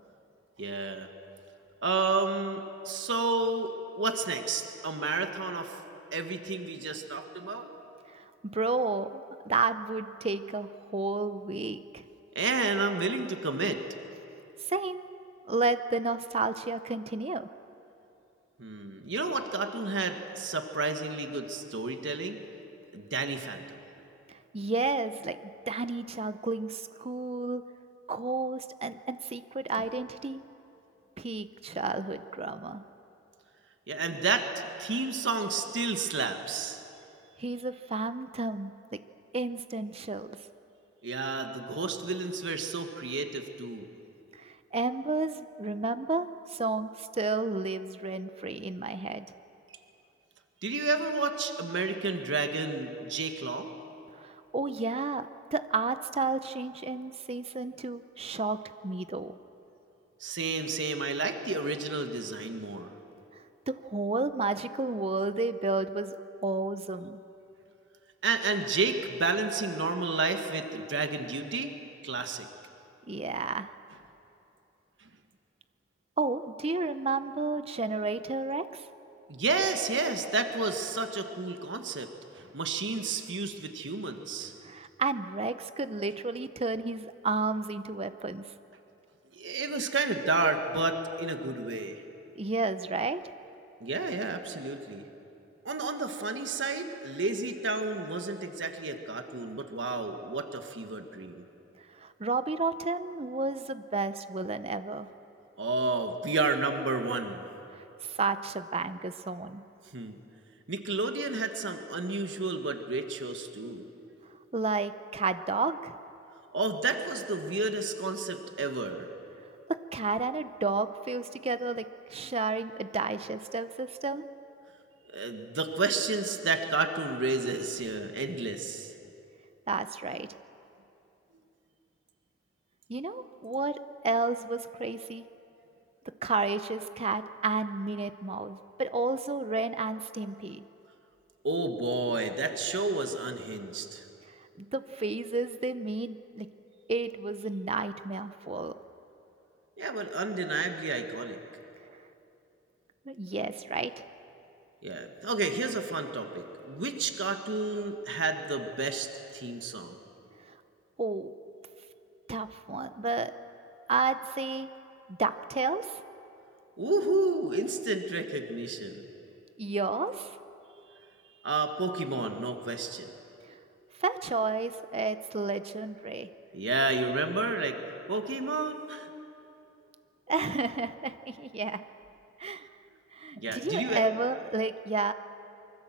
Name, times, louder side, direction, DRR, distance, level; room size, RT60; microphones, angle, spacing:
voice 1, 0.6-1.1 1.8-5.8 6.1-7.7 12.3-13.8 18.6-22.4 22.9-23.6 33.9-34.5 34.8-36.8 41.0-43.9 50.6-53.7 60.2-62.9 68.2-71.7 72.0-72.5 79.3-82.1 82.3-84.5 89.3-92.0 93.8-95.0 95.6-101.4 105.6-107.4 109.9-110.2 110.7-113.8 116.5-119.1 125.1-128.9 141.4-144.0 149.8-151.4 154.8-160.0 166.8-169.0 171.4-173.1 176.5-177.7 178.1-179.1 183.4-184.1, right 3 dB, 80° right, 6 dB, 1.5 m, -31 dB
voice 2, 8.1-12.0 14.6-15.0 15.5-17.5 24.3-27.6 28.1-30.4 31.2-32.8 37.4-39.0 39.3-40.4 44.3-49.3 54.1-58.6 58.8-59.3 63.3-66.2 66.4-67.2 73.1-73.7 76.2-78.9 84.6-88.5 92.4-93.2 102.0-105.1 107.7-109.6 114.5-116.0 119.9-121.8 122.1-124.2 129.7-130.3 132.9-135.2 136.2-140.6 144.3-146.5 146.9-148.7 153.1-154.0 160.5-160.6 161.0-161.3 162.3-163.3 163.9-164.7 165.1-166.0 169.6-170.4 173.5-173.6 174.0-176.3 180.3-181.8 182.4-182.7 183.1-185.1, right 3 dB, 30° right, 12 dB, 0.7 m, -31 dB
24.5 x 24.0 x 7.4 m, 2.9 s
head